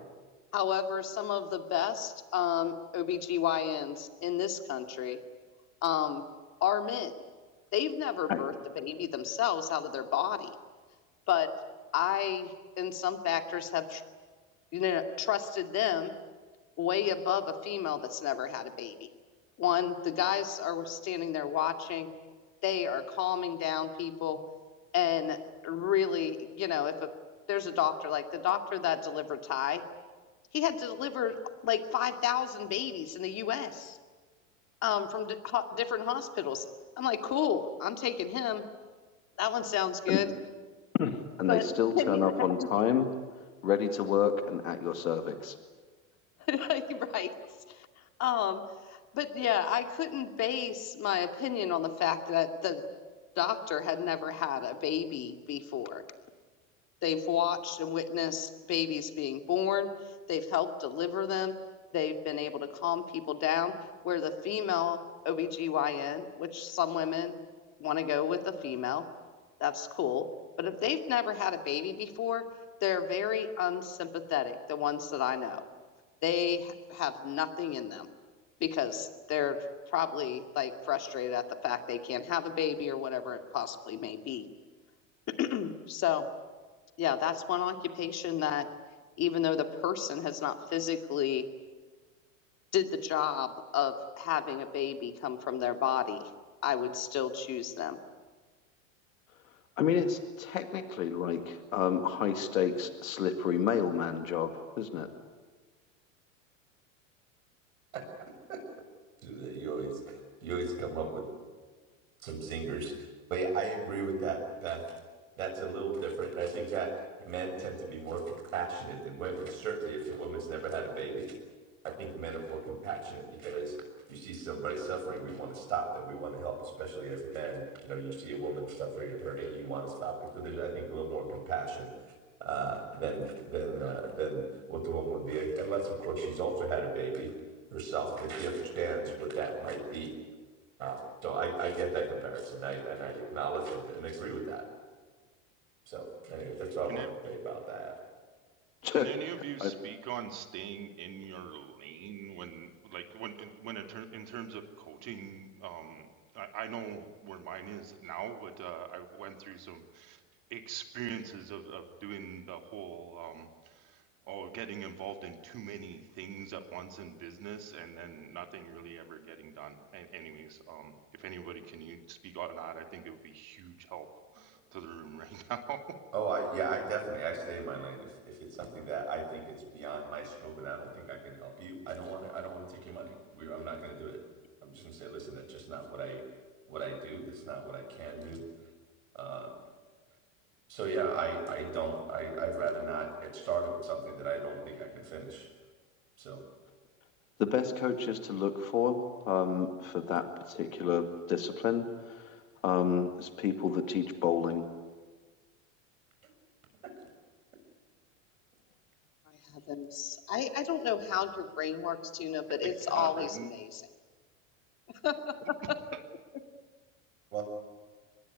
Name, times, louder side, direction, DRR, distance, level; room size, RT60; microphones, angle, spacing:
voice 1, 0.5-5.2 5.8-6.2 6.6-7.1 7.7-10.5 11.3-11.5 11.9-14.0 14.7-16.1 16.8-19.0 19.6-22.1 22.6-24.4 24.9-25.4 25.6-27.1 27.5-29.8 30.5-31.3 31.6-34.0 34.8-36.6 37.0-38.6 39.4-40.3 41.5-41.6 41.9-42.3 42.6-42.7 46.5-47.3 47.7-47.9 48.2-48.6 48.9-52.8 53.4-56.0 57.0-59.9 60.3-61.5 61.9-63.7 64.0-65.0 65.2-67.3 67.8-69.1 69.6-70.3 70.6-72.4 72.8-75.7 76.2-78.1 78.6-79.6 79.9-84.5 85.3-86.3 87.0-88.7 89.2-91.4 92.7-96.3 96.6-98.0 209.5-213.8 215.0-215.5, left 10 dB, 40° left, 7 dB, 2.4 m, -31 dB
voice 2, 40.9-43.1 43.6-45.6 99.8-105.1 148.8-149.1 149.6-149.7 197.4-202.3 202.6-204.6, left 8 dB, 90° left, 7 dB, 2.2 m, -30 dB
voice 3, 109.2-111.3 112.2-113.0 113.3-114.8 115.4-116.9 117.2-121.4 121.8-123.8 124.1-131.9 132.4-137.3 137.7-140.1 140.8-144.7 145.9-147.9 176.1-184.2 184.6-186.2 186.7-188.4 189.1-189.5 190.7-195.5 196.2-196.4 217.3-217.4, right 5 dB, 85° right, 4 dB, 6.8 m, -36 dB
voice 4, 148.9-156.1 156.3-160.2 160.5-174.1 174.3-176.0 212.6-213.5 215.9-216.0, right 10 dB, 50° right, 6 dB, 3.0 m, -43 dB
24.5 x 20.5 x 9.7 m, 1.4 s
hypercardioid pair, 105°, 40 cm